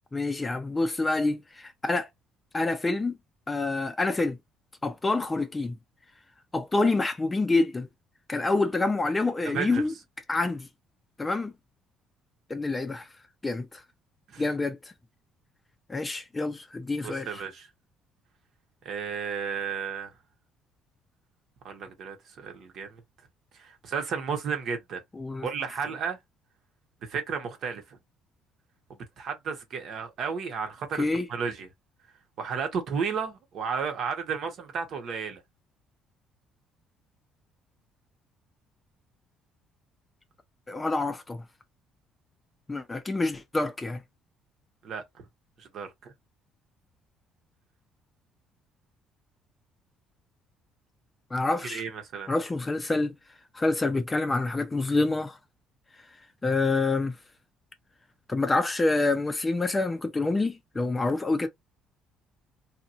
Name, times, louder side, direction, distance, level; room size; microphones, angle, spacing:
voice 1, 0.1-2.1 2.5-3.2 3.5-4.4 4.8-5.8 6.5-7.9 8.3-9.9 10.3-10.7 11.2-11.5 12.5-13.1 13.4-13.7 14.4-14.8 15.9-17.3 25.2-25.5 31.0-31.3 40.7-41.4 42.7-44.0 51.3-51.8 52.3-53.1 53.5-55.4 56.4-57.2 58.3-61.5, left 3 dB, 15° left, 0.5 m, -27 dB
voice 2, 9.4-9.8 14.3-14.5 17.0-17.7 18.8-20.1 21.6-23.0 23.6-25.0 25.4-26.2 27.0-28.0 29.2-31.0 31.3-31.7 32.4-35.4 44.8-45.2 45.6-46.1 51.6-52.3, right 6 dB, 55° right, 1.1 m, -33 dB
2.9 x 2.6 x 2.5 m
cardioid pair, 125°, 0 cm